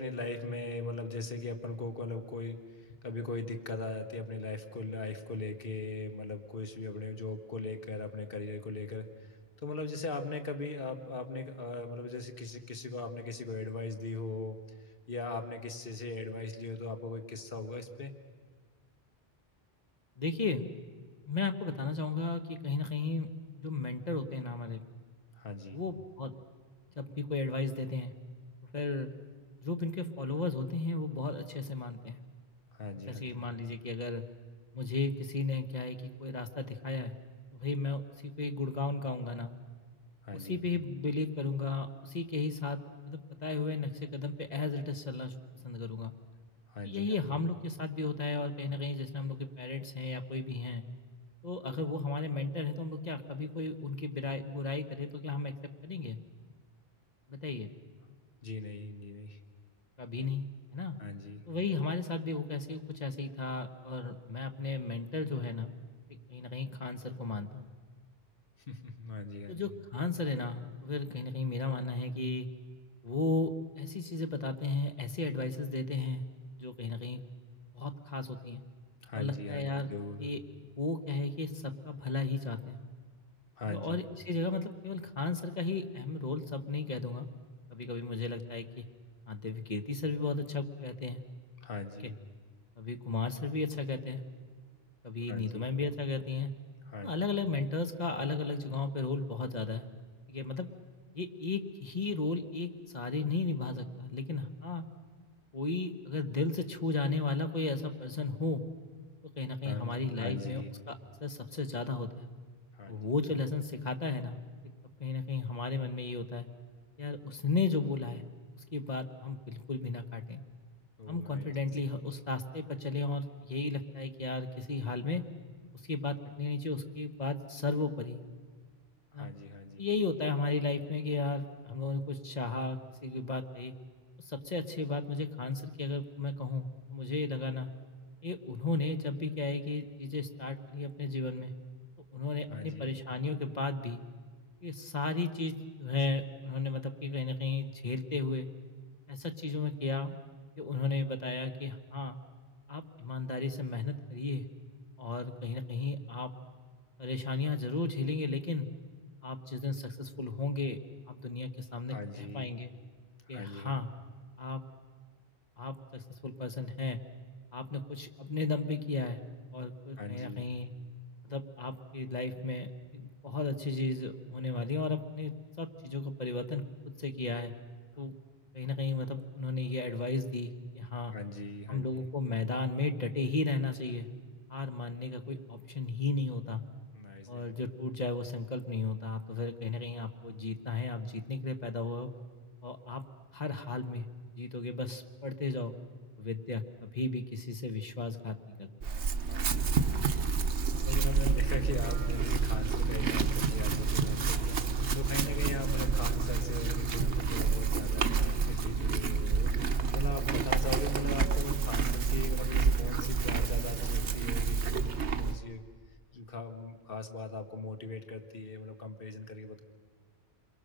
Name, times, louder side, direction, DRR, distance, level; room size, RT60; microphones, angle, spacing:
voice 1, 0.0-2.6 3.0-9.0 9.6-14.6 15.1-18.1 25.4-25.8 32.7-33.3 40.2-40.6 46.7-47.4 58.4-59.4 61.0-61.4 68.7-69.6 79.0-80.3 83.6-84.0 91.6-92.1 95.3-95.6 96.9-97.1 109.6-110.7 112.7-113.1 121.0-121.5 129.1-129.8 142.5-142.9 161.9-162.5 163.3-163.8 170.0-170.4 181.1-182.1 186.9-187.5 199.3-200.0 200.8-215.6 216.1-219.6, left 3 dB, 55° left, 7 dB, 1.7 m, -39 dB
voice 2, 20.2-20.7 21.3-23.3 23.5-24.8 25.7-26.3 27.0-28.1 28.7-29.1 29.6-32.2 33.1-34.2 34.7-37.1 37.5-39.5 40.3-42.8 43.0-45.3 45.6-46.1 46.8-50.8 51.4-55.5 55.8-56.2 57.3-57.7 60.0-60.4 60.7-61.0 61.5-65.7 66.3-67.7 69.5-72.5 73.0-73.5 73.8-76.2 76.6-77.2 77.7-78.6 79.1-79.9 80.2-80.4 80.8-82.8 83.7-87.3 87.7-88.8 89.3-91.2 92.0-92.1 92.8-94.2 95.0-96.5 97.0-99.9 100.3-100.7 101.1-104.8 105.5-108.6 109.4-111.0 111.2-112.2 112.9-114.4 115.0-116.5 117.0-118.2 118.7-120.4 121.1-125.2 125.9-128.2 129.1-129.3 129.8-133.7 134.2-137.7 138.2-141.5 142.1-144.0 144.6-148.5 149.1-150.1 150.6-152.2 152.7-154.4 155.0-156.3 157.0-158.7 159.2-160.8 161.1-162.7 163.3-163.9 164.4-164.6 165.6-167.0 167.5-169.2 169.5-170.7 171.2-176.6 177.0-177.5 178.0-178.1 178.5-181.1 181.7-184.1 184.5-186.6 187.3-192.1 192.6-193.0 193.3-194.1 194.4-195.7 196.2-198.7 199.9-200.1, left 3 dB, 40° left, 8 dB, 1.3 m, -34 dB
Chewing mastication / Livestock farm animals working animals, 198.8-215.4, right 5 dB, 85° right, 1.2 m, -29 dB
29.0 x 22.5 x 6.6 m, 1.5 s
omnidirectional pair, 1.1 m